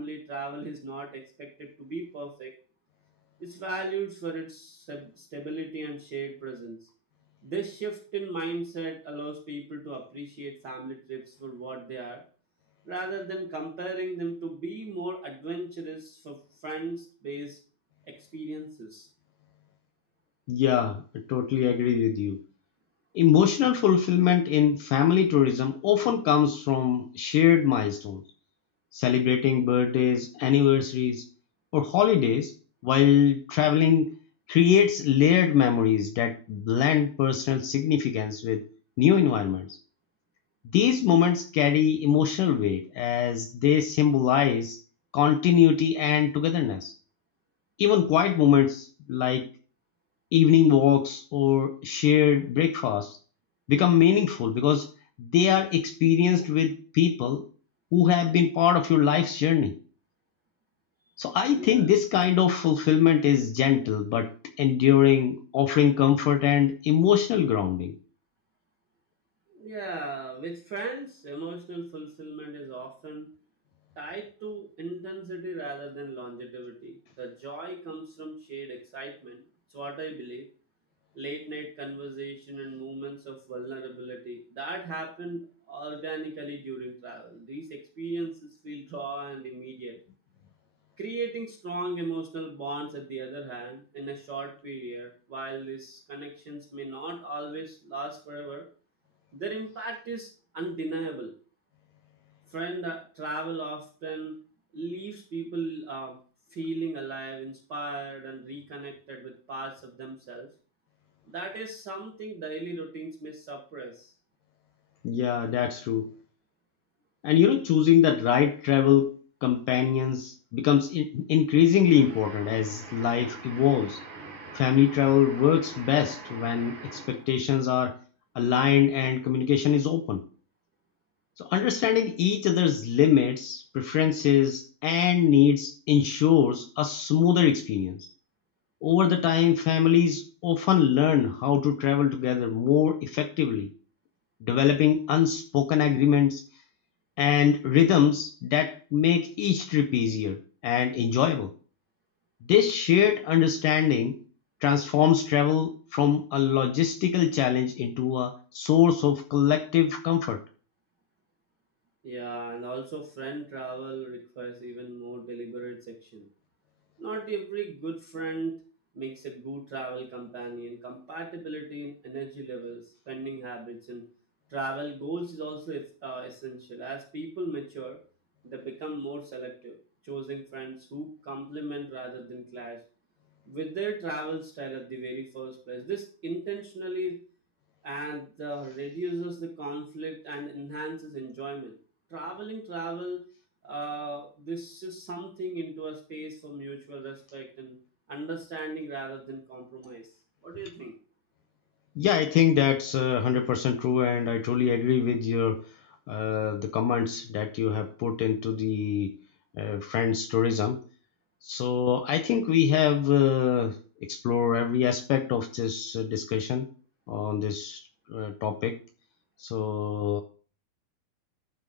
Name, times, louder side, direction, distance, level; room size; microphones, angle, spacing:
voice 1, 0.0-2.5 3.4-6.8 7.4-12.2 12.8-17.6 18.3-19.1 61.5-61.9 69.5-73.3 74.0-79.4 79.7-80.5 81.1-85.4 85.7-90.0 91.0-98.6 99.3-101.3 102.5-104.4 104.7-106.2 106.5-110.5 111.3-114.1 162.0-166.3 167.0-168.6 168.9-174.0 174.5-178.0 178.4-179.8 180.0-182.8 183.5-187.2 187.8-191.7 192.1-193.2 193.6-197.8 198.1-200.1 200.4-200.9, right 3 dB, 75° right, 0.9 m, -37 dB
voice 2, 20.5-22.4 23.2-28.2 28.9-31.2 31.7-32.5 32.8-34.1 34.5-38.6 39.0-39.8 40.7-44.8 45.1-46.9 47.8-49.5 50.3-53.2 53.7-54.9 55.2-57.5 57.9-59.8 61.2-64.3 64.6-68.0 115.0-116.1 117.2-119.1 119.4-124.0 124.6-128.0 128.4-130.2 131.4-138.1 138.8-143.7 144.4-146.4 147.2-151.5 152.5-154.2 154.6-160.4 202.0-205.6 206.1-209.1 209.6-210.8 211.4-216.7 217.1-217.8 218.1-218.8 219.4-220.2, left 10 dB, 85° left, 1.9 m, -23 dB
sound 1, 121.8-127.3, right 3 dB, 50° right, 1.4 m, -43 dB
12.0 x 4.1 x 5.1 m
omnidirectional pair, 4.3 m